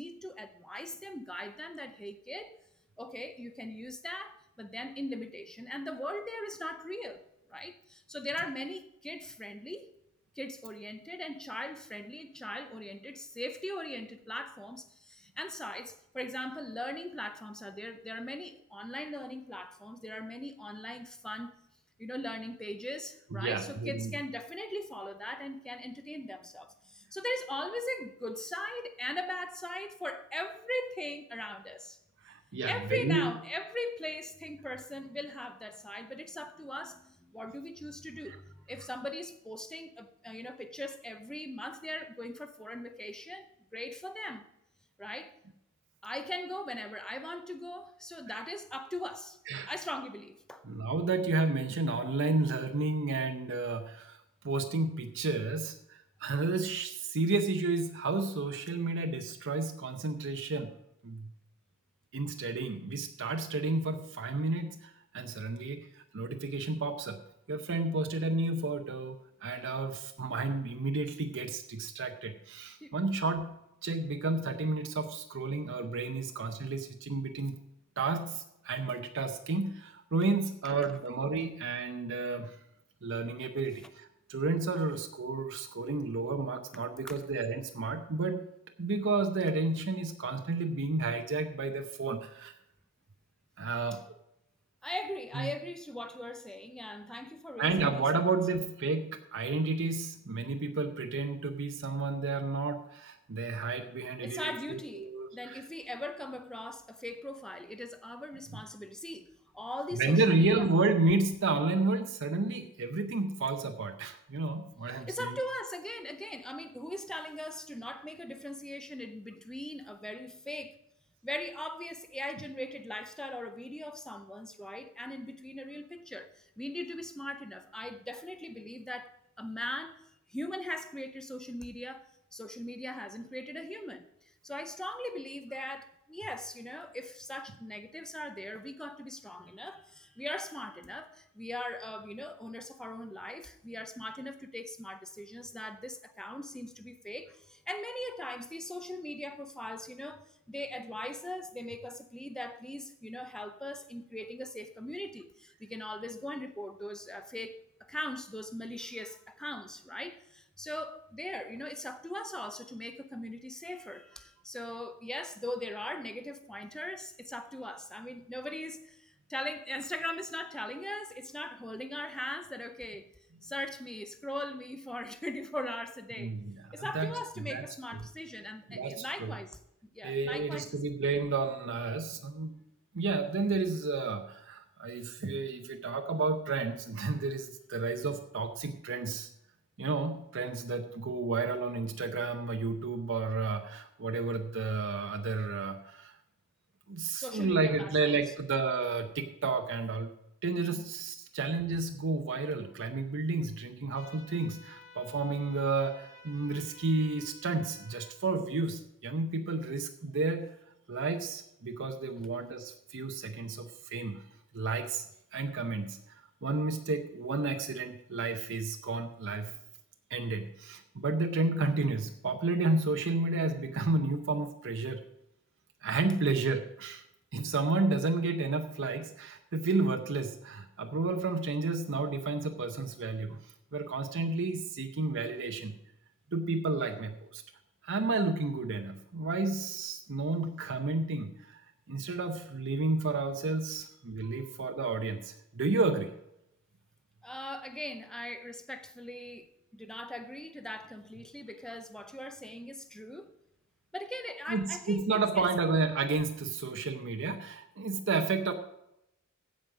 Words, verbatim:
need to advise them, guide them that, hey, kid, okay, you can use that, but then in limitation. And the world there is not real, right? So there are many kid-friendly, kids-oriented, and child-friendly, child-oriented, safety-oriented platforms and sites. For example, learning platforms are there. There are many online learning platforms. There are many online fun, you know, learning pages, right? Yeah. So kids can definitely follow that and can entertain themselves. So there is always a good side and a bad side for everything around us. Yeah, every now, every place, thing, person will have that side, but it's up to us. What do we choose to do? If somebody is posting, uh, you know, pictures every month, they are going for foreign vacation. Great for them, right? I can go whenever I want to go. So that is up to us. I strongly believe. Now that you have mentioned online learning and uh, posting pictures, another sh- serious issue is how social media destroys concentration in studying. We start studying for five minutes and suddenly notification pops up. Your friend posted a new photo and our f- mind immediately gets distracted. One short check becomes thirty minutes of scrolling. Our brain is constantly switching between tasks and multitasking ruins our memory and uh, learning ability. Students are score, scoring lower marks not because they aren't smart, but because the attention is constantly being hijacked by their phone. Uh, I agree. I agree to what you are saying, and thank you for and raising uh, these what about points. the fake identities? Many people pretend to be someone they are not. They hide behind It's edited our duty. photos. Then, if we ever come across a fake profile, it is our responsibility. See, all these When the social real media, world meets the online world, suddenly everything falls apart. You know what I'm it's up saying? to us again. Again, I mean, who is telling us to not make a differentiation in between a very fake, very obvious A I generated lifestyle or a video of someone's, right, and in between a real picture? We need to be smart enough. I definitely believe that a man, human has created social media. Social media hasn't created a human. So I strongly believe that yes, you know, if such negatives are there, we got to be strong enough. We are smart enough. We are, uh, you know, owners of our own life. We are smart enough to take smart decisions that this account seems to be fake. And many a times, these social media profiles, you know, they advise us, they make us a plea that please, you know, help us in creating a safe community. We can always go and report those uh, fake accounts, those malicious accounts, right? So there, you know, it's up to us also to make a community safer. So yes, though there are negative pointers, it's up to us. I mean, nobody's telling, Instagram is not telling us, it's not holding our hands that okay, search me, scroll me for twenty-four hours a day. Mm, It's yeah, up to that's us to make a that's smart true. decision. And uh, That's true. likewise, yeah, It is to likewise. be blamed on us. Um, Yeah, then there is, uh, if we, if we talk about trends, then there is the rise of toxic trends. You know, trends that go viral on Instagram, or YouTube, or uh, whatever the other uh, s- Social like media like platforms. the TikTok and all. Dangerous challenges go viral: climbing buildings, drinking harmful things, performing uh, mm, risky stunts just for views. Young people risk their lives because they want a few seconds of fame, likes, and comments. One mistake, one accident, life is gone. Life ended. But the trend continues. Popularity on social media has become a new form of pressure and pleasure. If someone doesn't get enough likes, they feel worthless. Approval from strangers now defines a person's value. We're constantly seeking validation. Do people like my post? Am I looking good enough? Why is no one commenting? Instead of living for ourselves, we live for the audience. Do you agree? Uh, again, I respectfully do not agree to that completely because what you are saying is true. But again, it, I, I It's, it's think not it's a point it's ag- against the social media. It's the effect of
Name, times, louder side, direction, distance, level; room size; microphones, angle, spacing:
voice 1, 0.0-2.5 3.0-7.2 7.5-9.9 10.4-21.5 22.0-32.0 32.6-38.4 38.7-44.5 45.0-45.3 46.0-49.4 49.7-50.6 66.7-66.8 72.8-72.9 83.4-83.5 87.1-87.2 94.8-98.3 104.2-110.7 114.9-120.8 121.2-173.1 173.4-176.3 176.7-180.8 197.1-198.3 200.7-200.8 247.2-249.5 249.7-253.3 253.9-255.4, left 1 dB, 5° left, 0.6 m, -40 dB
voice 2, 23.3-24.1 32.2-33.3 38.2-38.4 48.3-48.4 49.5-49.7 50.6-54.2 54.4-60.7 61.0-61.3 62.1-67.2 67.5-73.6 73.8-77.6 78.0-82.6 83.0-88.4 88.8-92.5 93.6-94.0 95.3-95.5 97.6-105.6 109.9-115.4 176.2-177.1 177.4-177.6 178.7-179.3 180.0-182.5 182.9-189.3 189.8-196.1 196.9-200.1 200.4-210.5 210.9-214.2 214.5-215.0 215.3-216.0 216.4-219.5 220.1-225.0 225.8-227.0 227.3-235.8 236.3-237.4 237.8-241.6 241.9-246.1 254.5-258.5, right 3 dB, 60° right, 0.7 m, -31 dB
sound 1, 203.9-208.1, left 2 dB, 60° left, 3.0 m, -54 dB
15.5 x 5.3 x 6.1 m
head